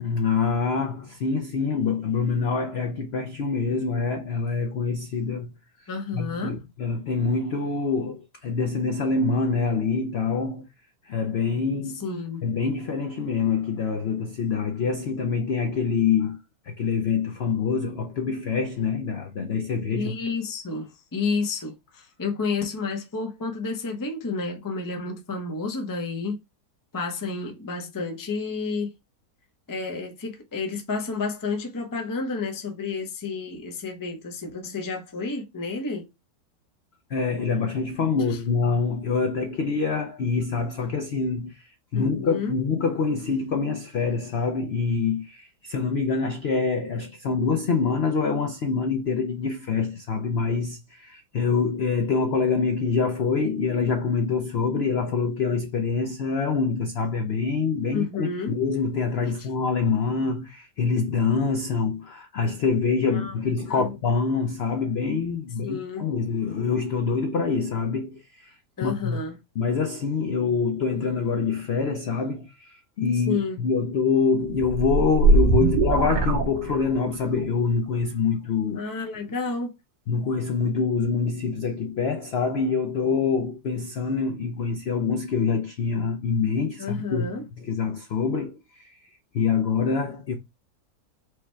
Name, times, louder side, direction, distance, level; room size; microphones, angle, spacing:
voice 1, 0.0-10.7 11.0-12.0 12.4-16.4 16.6-20.1 37.1-69.2 69.6-78.8 80.1-90.4, left 5 dB, 65° left, 0.6 m, -25 dB
voice 2, 5.9-6.6 12.0-12.4 19.9-26.4 26.9-28.9 29.7-36.1 38.3-38.4 41.9-42.6 57.9-58.6 63.1-63.4 63.7-63.9 65.6-66.0 68.8-69.4 73.3-73.6 78.7-79.7 86.8-87.4, left 4 dB, 20° left, 0.5 m, -30 dB
sound 1, 74.5-77.2, right 2 dB, 80° right, 1.6 m, -21 dB
4.8 x 2.2 x 4.3 m
omnidirectional pair, 1.7 m